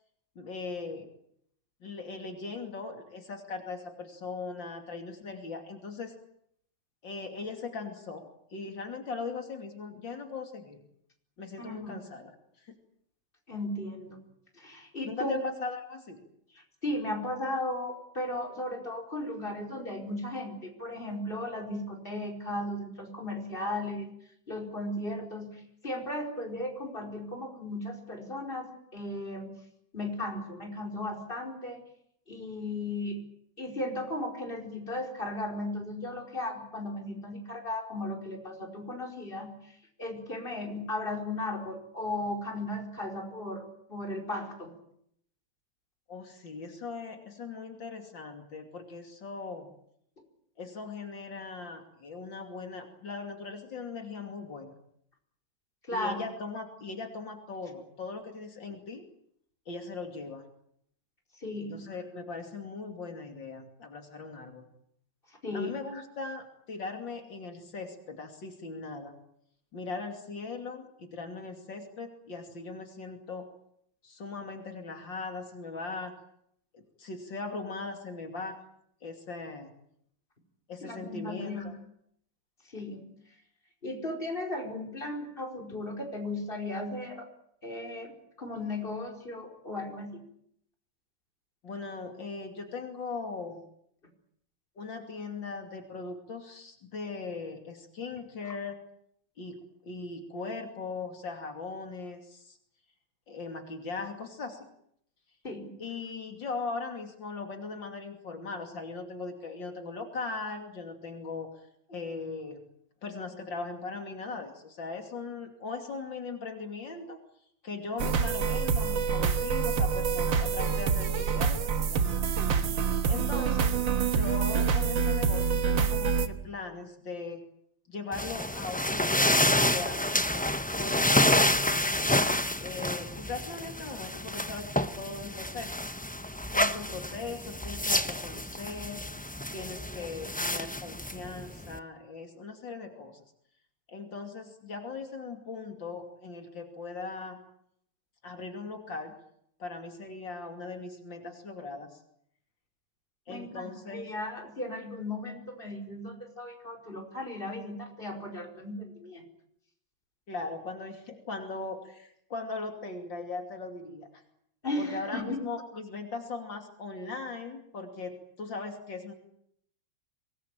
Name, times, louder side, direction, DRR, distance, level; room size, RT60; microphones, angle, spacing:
voice 1, 0.4-1.1 1.8-6.1 7.0-10.8 11.4-12.3 12.6-12.7 15.1-16.3 46.1-49.7 50.6-54.8 55.9-59.1 59.7-60.5 61.7-64.7 65.5-69.2 69.7-73.5 74.0-76.1 76.7-78.6 79.0-79.7 80.7-81.7 91.6-93.6 94.8-98.8 99.4-102.6 103.3-104.7 105.8-111.5 111.9-112.6 113.0-117.2 117.6-122.2 123.1-127.4 127.9-130.0 130.8-132.1 132.6-135.8 136.5-139.1 139.5-143.2 143.9-147.4 148.2-149.2 149.6-152.0 153.3-154.1 160.3-164.2 164.8-169.1, left 4 dB, 75° left, 4 dB, 3.5 m, -39 dB
voice 2, 11.6-12.0 13.5-14.2 14.6-15.4 16.8-24.1 24.5-29.5 29.9-31.8 32.3-33.2 33.6-39.5 40.0-43.6 43.9-44.7 55.9-56.2 61.4-61.8 65.4-65.7 80.8-81.7 82.7-83.0 83.8-87.3 87.6-88.1 88.4-90.2 105.4-105.7 153.3-159.2 164.6-165.4, left 1 dB, 25° left, 2 dB, 5.1 m, -36 dB
sound 1, 118.0-126.3, right 6 dB, 85° right, 2.2 m, -26 dB
sound 2, 128.1-141.8, left 1 dB, 10° left, 0.4 m, -29 dB
25.0 x 20.0 x 9.1 m, 0.71 s
omnidirectional pair, 2.0 m